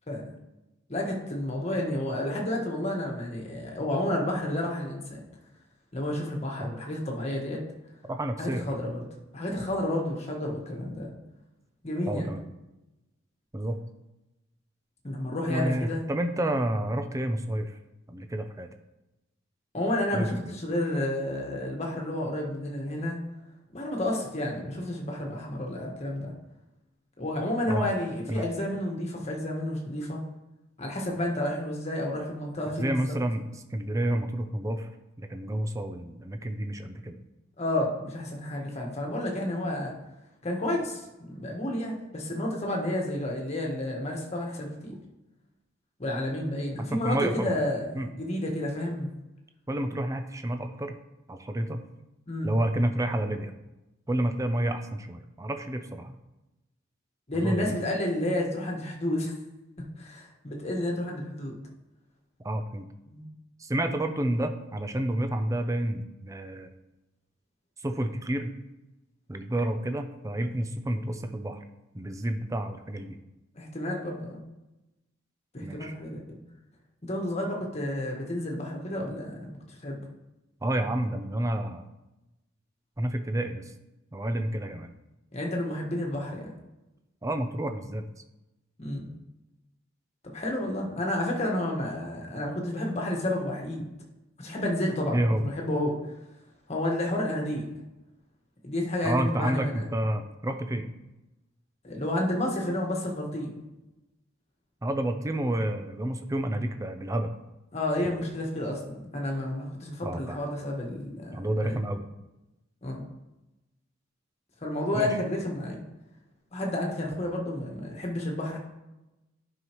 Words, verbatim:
ف لا كانت الموضوع يعني هو لحد دلوقتي والله انا يعني هو عموما البحر ده راح للانسان لما يشوف البحر والحاجات الطبيعيه ديت. راحة الحاجات نفسية. الخضراء برضه الحاجات الخضراء برضه الشجر والكلام ده جميل اه يعني. تمام. بالظبط. لما نروح يعني في يعني كده. طب انت رحت ايه مصايف قبل كده في حياتك؟ عموما انا ما اماكن شفتش غير آه، البحر اللي هو قريب مننا هنا. بحر متوسط يعني ما شفتش البحر الاحمر ولا الكلام ده. وعموما هو اه يعني في تمام. اجزاء منه نظيفه في اجزاء منه مش نظيفه. على حسب بقى انت رايح له ازاي او رايح المنطقه فين زي بالظبط. مثلا اسكندرية ومطروح نضاف، لكن جوصة والأماكن دي مش قد كده. اه مش احسن حاجه فعلا فانا بقول لك يعني هو كان كويس مقبول يعني. بس المناطق طبعا اللي هي زي اللي هي المرسى طبعا احسن بكتير. والعلمين باين في أحسن في مناطق المية كده طبعا. مم. جديده كده فاهم. كل ما تروح ناحية الشمال أكتر على الخريطة، اللي هو امم كأنك رايح على ليبيا، كل ما تلاقي المية أحسن شوية، معرفش ليه بصراحة. لان الموضوع الناس غريب. بتقلل اللي هي تروح عند الحدود. بتقلل ان هي تروح عند الحدود. اه فهمت. سمعت برضو إن ده علشان دمياط عندها باين آه، سفن كتير وتجارة وكده، فيمكن السفن بتوسخ البحر بالزيت بتاعها والحاجات دي. احتمال برضه. في احتمال ماشي. حاجه زي كده. انت وانت صغير بقى كنت بتنزل البحر كده ولا ما كنتش بتحبه؟ اه يا عم، ده من انا انا في ابتدائي بس، او اقل من كده كمان. يعني انت من محبين البحر يعني. اه مطروح بالذات. امم طب حلو والله. انا على فكره انا ما... انا ما كنتش بحب البحر لسبب وحيد. ما كنتش بحب انزل طبعا ايه كنت هو؟ بحبه هو. هو اللي حوار الاناديل. دي حاجه اه يعني انت موقعني عندك انت منها. رحت فين؟ اللي هو عند المصيف اللي هو بس البلطيم. اه ده بلطيم وجاموس فيهم اناديك بقى بالهبل. اه هي المشكله في كده اصلا انا ما ما كنتش اه بفضل فاهم. الحوار ده بسبب الموضوع ده رخم الاناديل. قوي. اه فالموضوع يعني كان ماشي. رخم معايا. وحد عندي كان اخويا برضه ما ما يحبش البحر.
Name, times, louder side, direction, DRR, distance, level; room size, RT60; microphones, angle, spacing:
voice 1, 0.9-5.2 5.9-7.6 8.4-9.1 9.3-11.1 11.8-12.4 15.0-16.0 19.7-23.2 23.7-26.3 27.2-30.2 30.8-33.0 37.6-39.9 40.4-44.9 46.0-49.1 52.3-52.5 57.3-59.3 60.0-61.6 63.1-63.3 73.5-74.4 75.5-76.4 77.0-79.5 79.8-80.0 85.3-86.5 88.8-89.1 90.2-93.9 94.4-96.0 96.7-97.7 98.6-99.9 101.8-103.5 107.7-111.8 112.8-113.0 114.6-115.8 116.5-118.6, left 1 dB, 35° left, 0 dB, 1.5 m, -31 dB
voice 2, 8.1-8.7 12.1-12.4 13.5-13.8 15.5-17.8 18.1-18.7 20.1-20.3 27.7-27.9 28.3-28.5 32.8-34.9 35.2-37.2 46.8-47.6 47.9-48.1 49.7-51.0 51.3-51.8 52.4-53.5 54.1-56.1 57.3-57.8 62.4-62.9 63.6-66.7 67.8-68.5 69.3-71.6 71.9-73.2 75.6-75.9 80.6-81.8 83.0-83.6 84.1-84.9 87.2-88.0 95.1-95.5 99.0-100.9 104.8-107.4 110.0-110.4 111.3-112.0 114.9-115.2, right 1 dB, 15° right, 7 dB, 0.5 m, -29 dB
11.0 x 5.5 x 3.1 m, 0.99 s
head